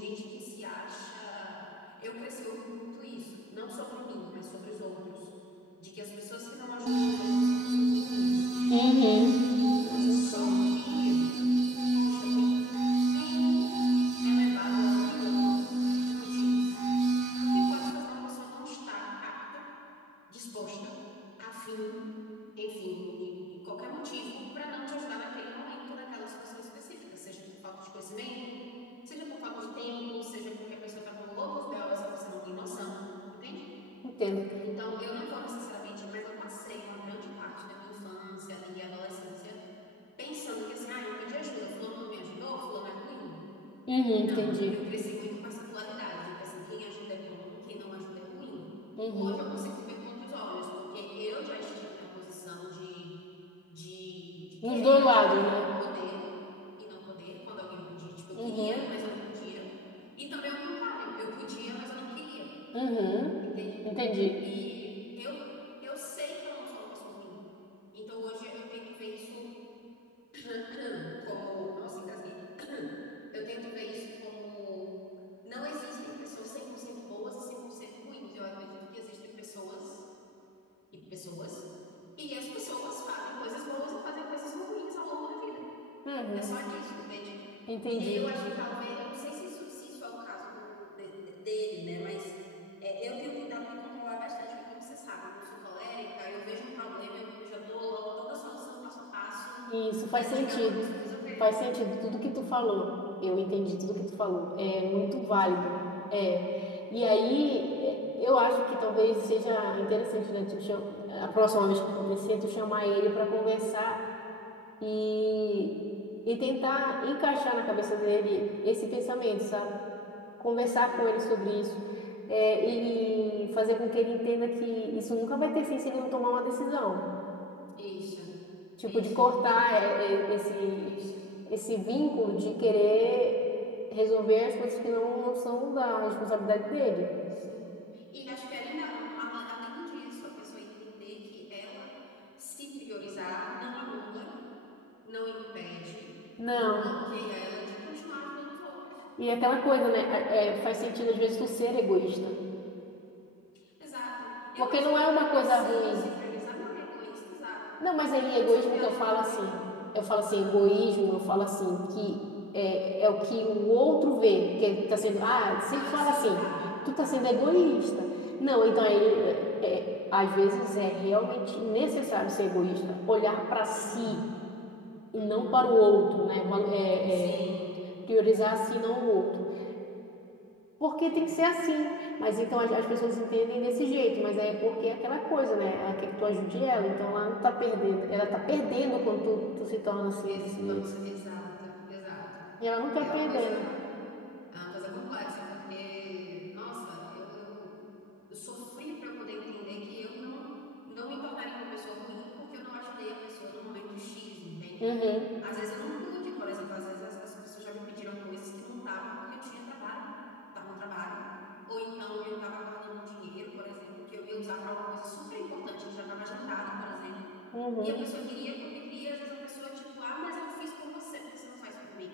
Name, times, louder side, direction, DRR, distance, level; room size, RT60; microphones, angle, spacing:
voice 1, 0.0-5.3 5.8-8.5 10.0-11.4 11.9-12.6 13.1-13.7 14.2-15.6 16.0-16.8 17.5-19.7 20.3-21.0 21.4-22.0 22.6-28.6 29.1-33.6 34.6-39.6 40.2-43.5 44.2-48.7 49.1-53.2 53.7-56.3 56.8-59.7 60.2-62.5 63.4-63.8 64.4-65.5 65.8-67.4 67.9-69.5 70.3-73.0 73.3-75.0 75.4-80.0 80.9-81.6 82.2-85.6 86.3-87.3 87.9-92.3 92.8-99.6 100.1-101.5 105.5-105.7 120.6-121.1 127.8-128.4 128.8-129.6 130.7-131.3 137.5-144.4 145.1-146.1 146.5-149.6 153.5-157.8 158.2-159.7 160.3-160.6 165.7-166.7 167.0-167.7 173.7-174.4 175.1-175.7 177.2-177.8 181.1-181.4 190.3-192.5 193.0-193.9 194.5-197.8 198.3-200.6 200.9-204.8 205.4-210.1 210.5-211.2 211.7-217.3 217.8-222.1, left 2 dB, 50° left, -3 dB, 5.2 m, -41 dB
sound 1, 6.9-17.9, right 2 dB, 35° right, 1.6 m, -27 dB
voice 2, 8.7-9.4 9.8-10.7 34.0-34.5 43.9-44.8 49.0-49.4 54.6-55.6 58.4-58.8 62.7-63.3 63.8-64.4 86.0-86.5 87.7-88.2 99.7-100.8 101.4-102.9 103.2-105.8 106.1-114.0 114.8-115.8 116.3-119.7 120.4-121.7 122.3-127.1 128.8-130.9 131.5-133.4 133.9-137.1 146.4-146.9 149.2-152.4 154.6-156.0 157.8-159.6 159.9-162.2 162.5-166.4 167.0-174.2 175.1-177.4 178.1-179.4 180.8-190.8 192.6-193.7 204.8-205.3 217.5-218.0, left 1 dB, 25° left, -1 dB, 2.8 m, -28 dB
26.5 x 22.0 x 9.6 m, 2.9 s
head